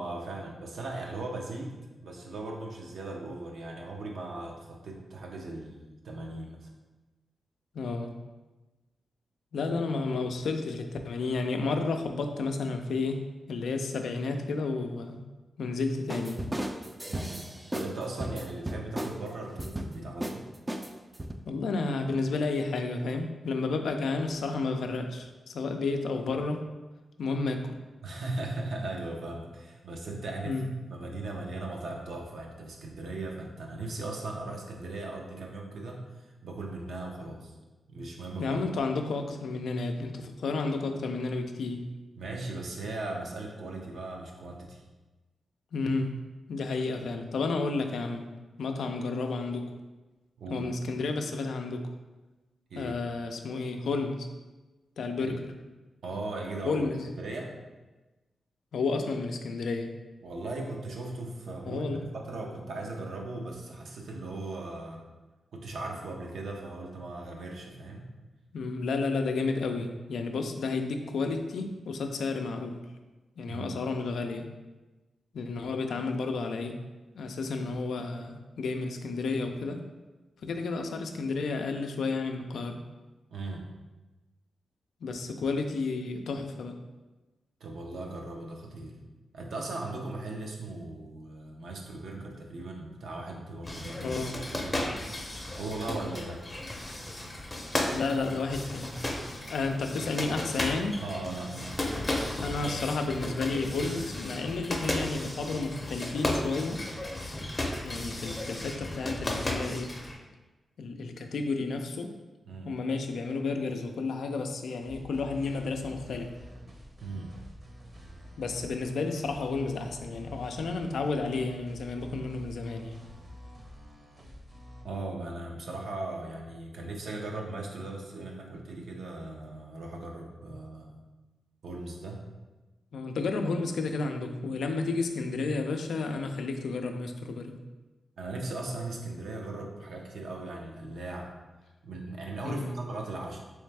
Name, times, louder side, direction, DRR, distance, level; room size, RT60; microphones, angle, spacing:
voice 1, 0.0-6.7 17.1-20.4 28.0-30.6 30.9-37.5 37.9-38.6 42.2-44.8 50.4-50.7 52.7-52.9 55.2-55.4 56.0-56.9 57.2-57.5 60.2-65.0 65.5-68.1 73.5-73.8 83.3-83.7 87.6-89.0 89.3-94.2 94.5-94.9 95.6-96.4 101.0-101.9 112.5-112.7 117.0-117.3 124.8-131.0 131.6-132.2 138.2-141.3 141.8-143.4, right 2 dB, 75° right, 1 dB, 0.6 m, -38 dB
voice 2, 7.7-8.1 9.5-15.2 15.6-16.5 21.5-26.7 27.2-27.8 30.4-30.7 38.4-41.8 45.7-46.2 46.5-48.3 48.6-49.7 50.5-51.9 52.8-54.3 55.0-55.4 56.7-57.1 58.7-59.9 61.6-62.1 68.5-72.8 73.4-74.5 75.3-76.8 77.1-79.8 80.4-82.8 85.0-86.8 94.0-94.4 97.9-98.9 99.5-101.0 102.4-106.8 107.8-110.0 110.8-112.1 112.7-116.3 118.4-123.0 132.9-137.6 142.4-142.8, left 3 dB, 80° left, 5 dB, 0.3 m, -31 dB
sound 1, 16.1-17.9 18.2-19.2 19.6-19.9 20.2-20.4 20.7-21.3, right 1 dB, 15° right, 0.3 m, -34 dB
sound 2, 93.6-110.2, left 1 dB, 25° left, 0.6 m, -34 dB
sound 3, 114.8-124.8, equal, 45° right, 0.8 m, -48 dB
3.2 x 3.1 x 3.3 m, 1.2 s
cardioid pair, 65°, 0 cm